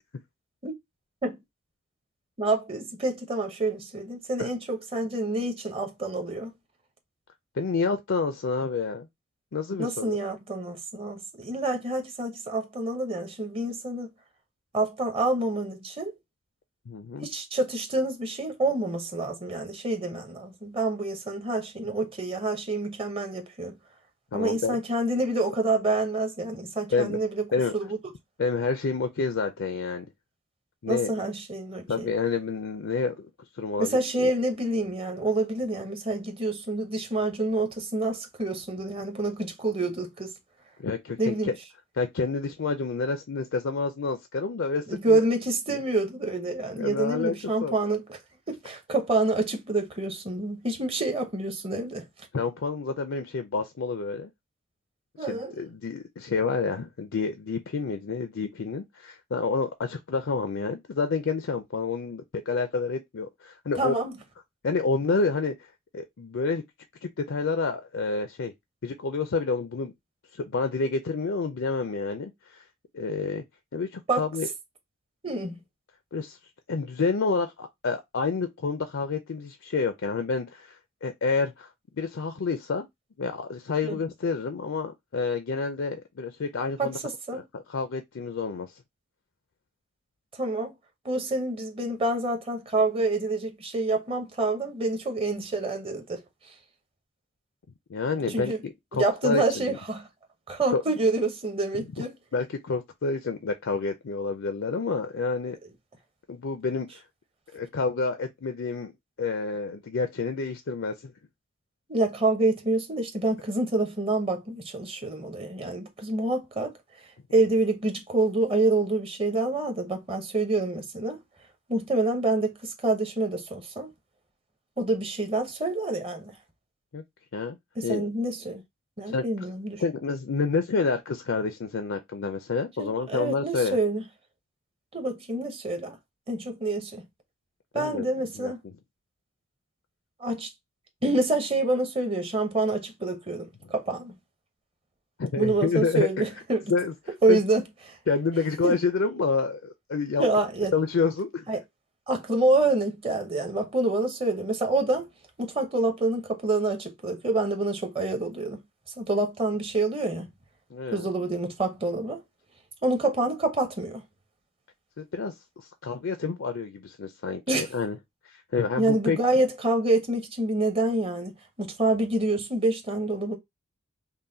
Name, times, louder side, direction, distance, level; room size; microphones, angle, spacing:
voice 1, 2.4-6.5 9.8-14.1 14.7-16.1 17.2-23.7 24.3-27.4 27.7-28.0 30.9-32.1 33.8-40.3 41.2-41.5 44.9-48.2 48.5-52.0 55.2-55.6 63.8-64.1 74.1-74.2 75.2-75.5 83.8-83.9 86.8-87.4 90.4-90.7 91.0-96.2 98.3-98.6 98.9-100.0 100.5-102.1 111.9-116.7 117.3-121.2 121.7-123.9 124.8-126.3 127.8-128.6 129.0-129.8 132.8-134.0 134.9-136.0 136.3-137.0 137.7-138.6 140.2-140.5 141.0-144.1 145.4-146.6 147.2-147.6 148.6-148.7 150.2-150.7 151.5-151.6 152.1-155.0 155.4-158.6 159.0-160.3 160.9-162.2 162.8-164.0 167.5-167.7 168.8-173.4, right 2 dB, 25° right, 0.8 m, -27 dB
voice 2, 7.5-9.1 9.5-10.2 16.9-17.3 24.3-24.8 26.9-27.2 27.5-27.7 28.4-30.1 30.8-31.1 31.9-33.3 33.6-34.3 40.8-41.6 41.9-45.2 45.7-45.8 46.8-47.3 47.6-47.8 52.3-54.3 55.2-63.9 64.6-65.5 65.9-66.6 67.0-68.5 68.8-69.9 70.3-72.6 72.9-73.4 73.7-74.5 76.1-76.4 76.7-81.7 82.0-82.9 83.2-87.0 87.3-88.7 97.9-98.5 98.9-99.8 100.7-100.8 101.7-102.0 102.3-105.6 106.3-107.0 107.5-108.9 109.2-111.1 126.9-127.0 127.3-127.6 127.8-128.1 129.1-129.2 129.8-133.8 137.7-138.1 138.4-138.7 145.2-146.3 146.7-146.9 147.3-147.4 148.1-150.2 150.7-151.5 160.7-161.1 165.0-168.0 168.2-169.2, left 4 dB, 60° left, 0.5 m, -28 dB
5.4 x 2.2 x 2.6 m
head